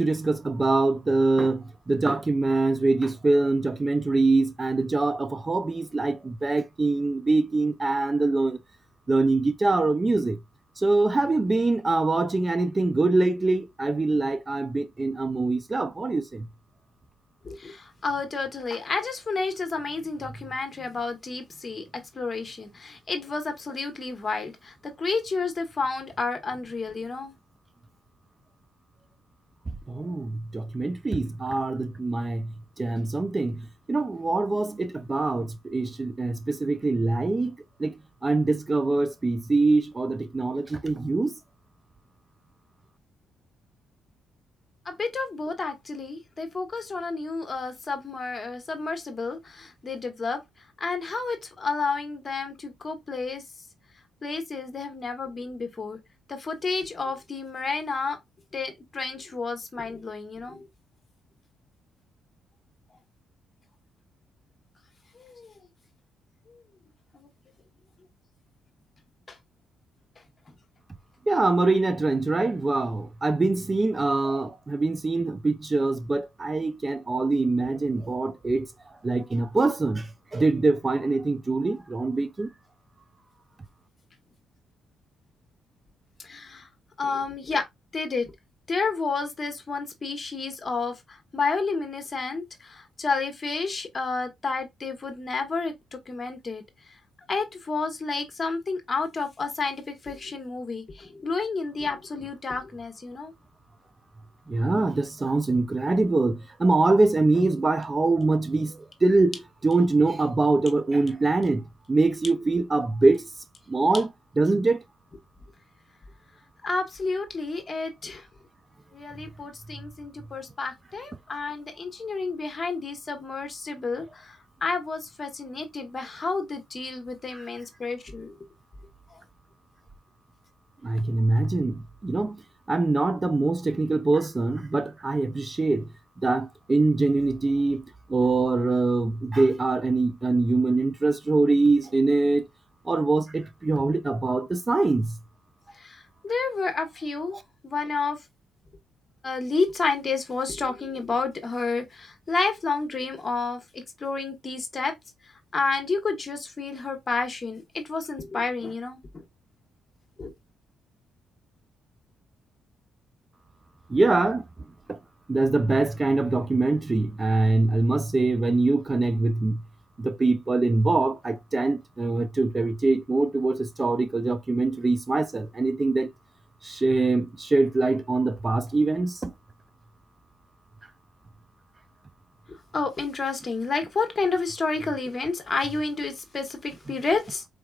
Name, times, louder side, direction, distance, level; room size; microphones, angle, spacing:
voice 1, 0.0-8.6 9.1-10.4 10.8-16.5 29.9-41.4 71.3-78.7 79.0-82.5 104.5-113.3 113.7-114.1 114.4-114.8 127.3-127.5 130.8-132.4 132.7-135.9 136.2-137.8 138.1-142.5 142.9-145.2 147.3-147.4 163.9-164.4 164.9-165.0 165.3-169.6 170.0-176.1 176.6-179.3, right 3 dB, 25° right, 0.5 m, -24 dB
voice 2, 17.4-27.3 44.8-50.4 50.8-53.4 54.2-56.0 56.3-58.2 58.5-60.7 65.2-65.5 67.1-67.3 69.3-69.4 86.2-86.7 87.0-87.6 87.9-88.3 88.7-96.6 97.3-103.3 116.6-118.3 118.9-128.4 145.8-147.4 147.6-148.2 149.2-154.9 155.5-159.2 160.2-160.3 182.7-187.4, left 4 dB, 35° left, 1.2 m, -30 dB
4.6 x 2.9 x 2.4 m
cardioid pair, 90°, 0 cm